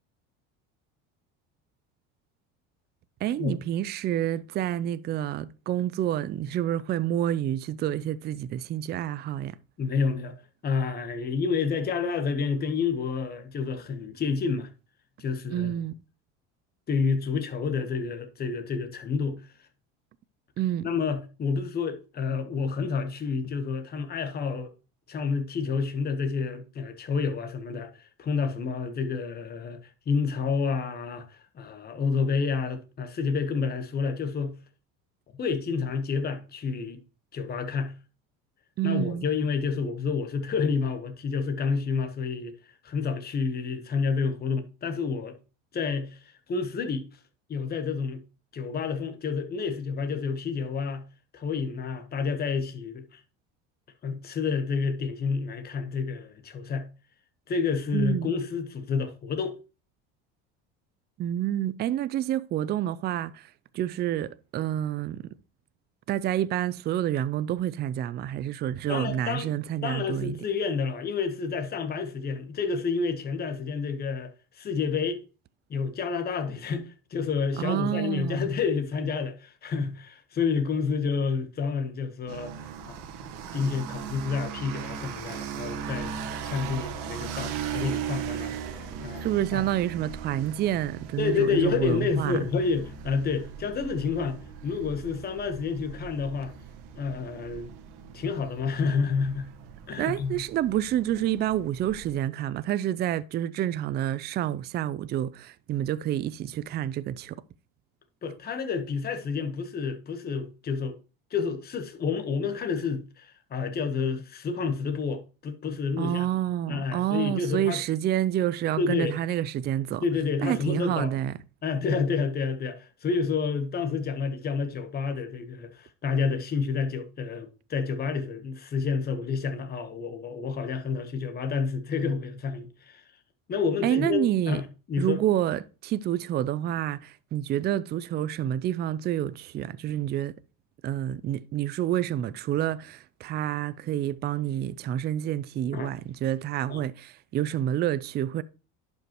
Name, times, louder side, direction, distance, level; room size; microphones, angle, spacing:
voice 1, 3.2-9.6 15.5-15.9 20.6-20.9 38.8-39.3 57.9-58.3 61.2-65.4 66.1-70.4 77.6-78.5 89.2-92.4 100.0-107.4 116.0-120.0 120.4-121.3 133.8-134.6 135.0-140.4 140.8-148.4, right 12 dB, 35° right, 0.4 m, -28 dB
voice 2, 9.8-14.7 15.2-15.8 16.9-19.5 20.8-24.7 25.1-34.6 35.4-37.0 37.3-37.9 38.8-42.5 42.8-45.4 45.7-47.1 47.5-48.2 48.5-51.0 51.3-53.2 54.0-56.9 57.5-59.6 68.9-69.5 69.8-75.2 75.7-82.5 82.9-83.0 83.5-86.2 86.4-89.7 91.2-94.4 94.6-96.5 96.9-97.7 98.1-99.5 99.9-100.3 108.2-111.0 111.3-116.3 116.7-117.8 118.8-119.2 120.0-121.1 121.6-133.0 133.5-134.6 134.9-135.2 145.7-145.9 146.7-146.8, left 5 dB, 30° left, 1.1 m, -29 dB
sound 1, 82.3-102.1, right 8 dB, 75° right, 1.3 m, -38 dB
11.0 x 5.3 x 3.0 m
supercardioid pair, 115°, 31 cm